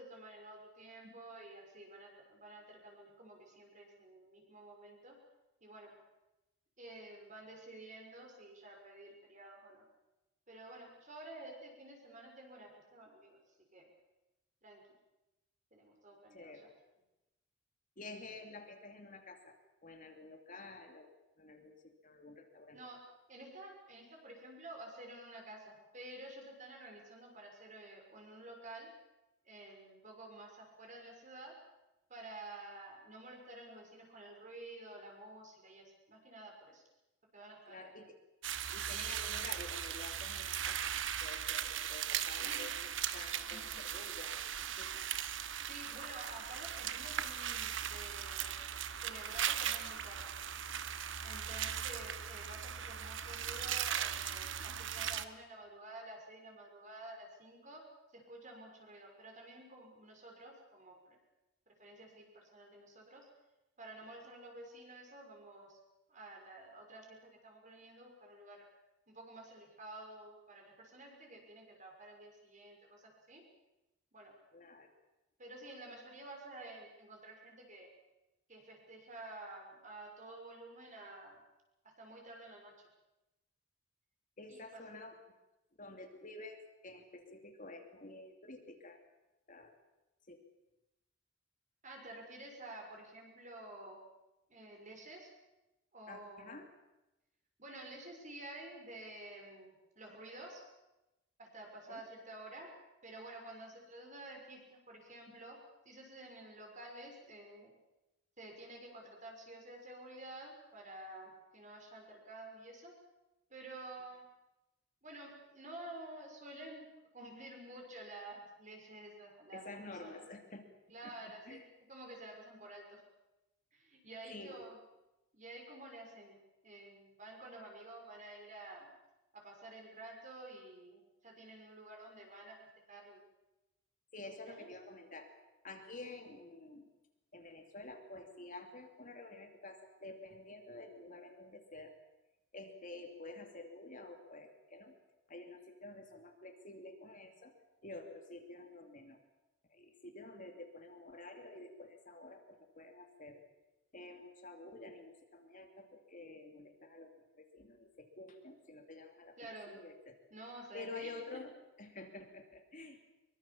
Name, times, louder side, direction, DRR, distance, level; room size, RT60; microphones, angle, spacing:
voice 1, 0.0-5.1 5.6-5.9 6.8-9.8 10.5-13.4 13.7-13.9 14.6-14.8 15.7-16.5 22.7-23.0 23.3-28.9 29.4-31.5 32.1-36.8 37.3-38.0 42.4-42.7 43.5-43.6 45.7-48.6 49.0-50.2 51.2-57.8 58.1-61.2 61.8-63.3 63.8-65.8 66.1-67.2 67.4-68.7 69.1-73.4 74.1-74.3 74.6-74.7 75.4-77.9 78.5-81.4 82.0-82.7 84.5-85.1 91.8-94.0 94.5-95.3 95.9-96.6 97.6-100.6 101.4-102.7 103.0-104.6 104.9-105.6 105.8-107.7 108.4-112.9 113.5-114.3 115.0-116.8 117.1-119.7 120.0-120.2 120.9-121.6 121.9-123.0 123.7-124.8 125.3-126.4 126.6-128.9 129.3-132.6 132.9-133.2 134.4-134.7 159.4-159.8 160.3-161.1, right 2 dB, 40° right, 1 dB, 6.3 m, -51 dB
voice 2, 16.3-16.7 18.0-19.6 19.8-22.8 37.7-38.1 38.7-40.9 41.2-44.5 44.8-44.9 74.5-74.9 84.4-85.2 85.8-89.0 89.5-89.7 90.3-90.4 96.1-96.7 101.9-102.0 119.5-120.7 121.0-121.7 124.3-124.6 134.1-135.3 135.6-136.9 137.3-141.9 142.5-144.9 145.3-147.5 147.8-149.2 149.7-153.4 153.9-159.4 159.7-160.2 160.7-161.5 161.8-163.0, left 2 dB, 40° left, 4 dB, 2.7 m, -50 dB
sound 1, 38.4-55.2, right 9 dB, 65° right, 1.2 m, -38 dB
24.0 x 23.5 x 7.2 m, 0.97 s
head